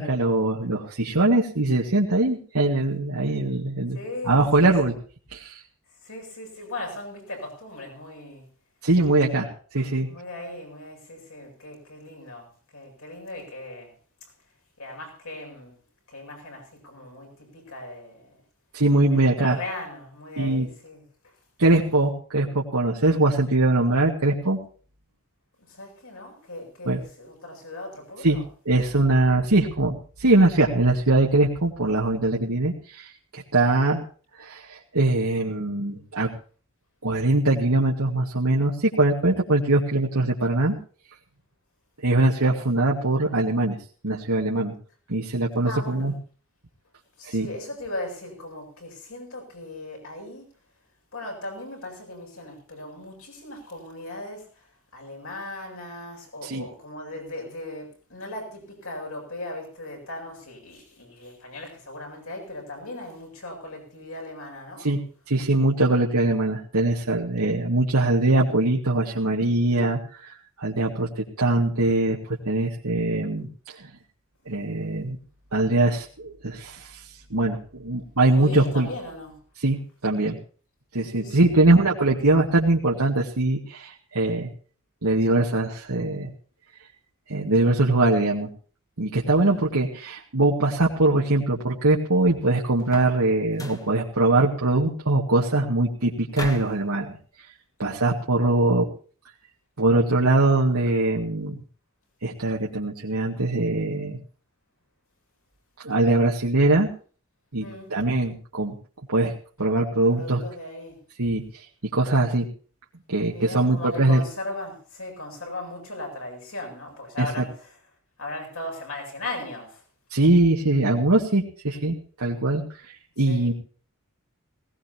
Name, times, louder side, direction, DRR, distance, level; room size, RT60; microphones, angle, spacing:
voice 1, 0.0-4.0 4.2-5.0 5.3-5.6 8.8-10.1 18.7-19.6 20.4-20.7 21.6-24.6 26.9-27.0 28.2-28.4 28.7-34.0 34.4-36.3 37.0-40.8 42.0-43.8 44.0-44.8 45.1-46.1 47.2-47.5 56.4-56.6 64.8-65.0 65.3-73.9 74.5-75.2 75.5-78.9 79.6-80.4 80.9-84.5 85.0-86.3 87.3-88.5 89.0-97.2 97.8-98.9 99.8-101.6 102.2-104.2 105.8-106.9 107.5-108.8 109.1-109.3 109.6-110.4 111.2-111.6 111.9-112.5 113.1-114.2 117.2-117.4 120.1-123.5, right 2 dB, 80° right, -3 dB, 2.1 m, -22 dB
voice 2, 3.9-4.7 6.0-8.4 9.1-9.4 10.0-13.9 14.8-15.7 16.1-18.3 19.1-21.0 25.6-28.4 45.6-46.1 47.2-50.4 51.1-54.6 54.9-64.9 78.3-79.3 81.0-81.5 89.4-89.6 107.6-107.9 110.1-111.0 113.2-117.5 118.2-119.8 123.3-123.5, left 2 dB, 70° left, 1 dB, 7.9 m, -38 dB
sound 1, 92.8-93.2 93.5-93.9 96.3-96.8, left 1 dB, 15° left, 1.5 m, -37 dB
19.0 x 18.5 x 2.9 m, 0.41 s
head